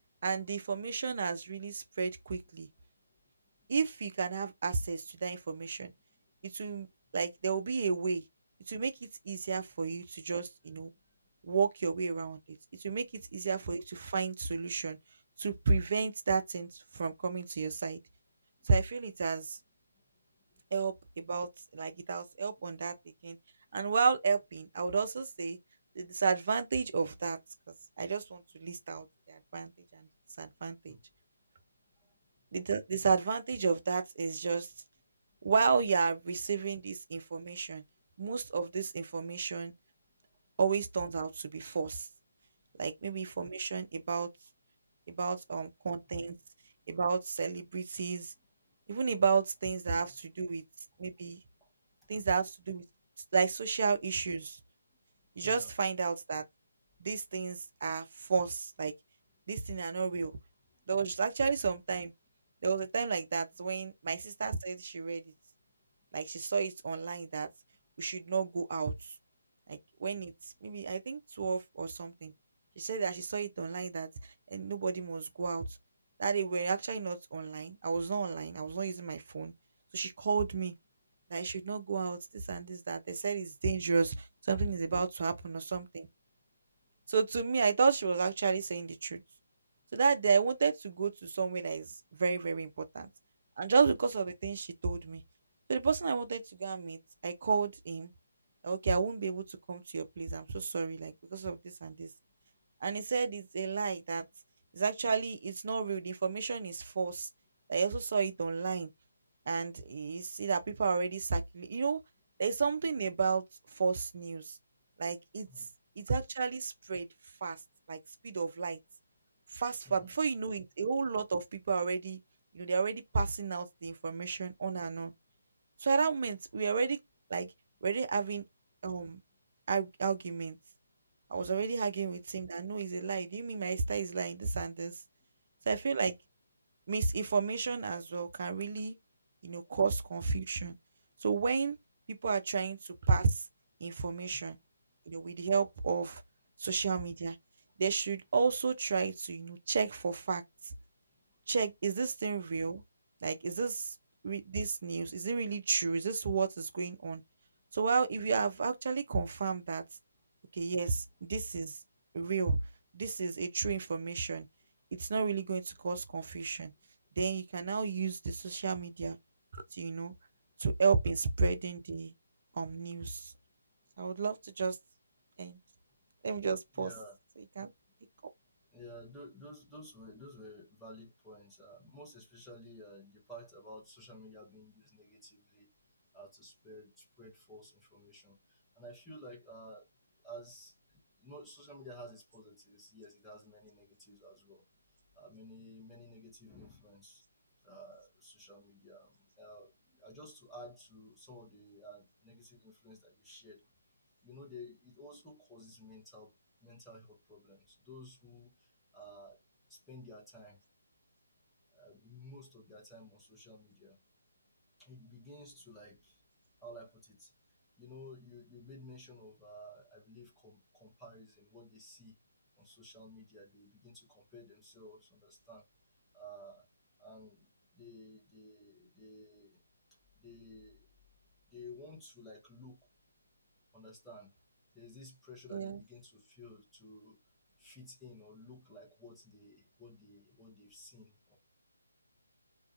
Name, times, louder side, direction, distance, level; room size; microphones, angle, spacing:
voice 1, 0.2-2.7 3.7-5.9 6.5-6.9 7.1-8.2 8.7-10.9 11.4-12.4 12.8-13.1 13.3-15.0 15.4-18.0 18.7-19.6 20.7-23.0 23.2-23.4 23.7-25.6 26.0-27.4 28.0-30.1 30.4-31.0 32.5-34.7 35.4-37.8 38.2-39.7 40.6-42.1 42.8-44.3 45.1-46.4 46.9-48.3 48.9-50.6 51.0-51.4 52.1-52.9 53.3-54.6 55.4-56.4 57.0-58.9 59.5-60.4 60.9-62.1 62.6-65.2 66.1-67.5 68.0-69.1 69.7-70.3 70.6-72.3 72.8-74.1 74.5-75.6 76.2-79.5 79.9-80.7 81.3-86.1 87.1-89.2 89.9-93.1 93.6-95.2 95.7-98.1 98.6-102.1 102.8-104.2 104.7-107.3 107.7-108.9 109.5-112.0 112.4-113.4 113.7-114.6 115.0-115.5 116.0-117.1 117.4-117.6 117.9-118.0 118.2-118.8 119.5-122.2 122.5-125.1 125.8-127.0 127.3-127.5 127.8-128.4 128.8-129.2 129.7-130.6 131.3-134.9 135.7-136.2 136.9-138.9 139.4-140.7 141.2-141.8 142.1-143.4 143.8-144.6 145.1-146.2 146.6-147.4 147.8-150.4 151.5-152.8 153.2-153.9 154.2-157.2 157.7-159.8 160.5-161.8 162.1-162.6 162.9-164.5 165.0-166.7 167.2-169.2 169.5-170.1 170.6-172.1 172.6-173.3 174.0-174.8 175.4-175.6 176.2-176.9 177.6-177.7 235.5-235.8, right 5 dB, 40° right, 0.4 m, -32 dB
voice 2, 55.4-55.7 115.4-115.7 119.9-120.0 144.3-144.4 176.7-177.2 178.7-185.7 186.1-189.8 190.2-190.7 191.2-194.6 195.2-197.2 197.6-199.7 200.0-203.6 204.2-206.3 206.6-208.5 208.9-209.4 209.7-210.6 211.7-214.0 214.8-216.1 216.6-217.3 217.8-222.2 222.6-225.6 226.1-226.6 227.0-227.5 227.7-229.6 230.2-230.8 231.5-232.8 233.7-234.3 234.7-237.2 237.6-241.4, left 1 dB, ahead, 0.8 m, -53 dB
2.3 x 2.2 x 2.5 m
figure-of-eight pair, 150°, 0 cm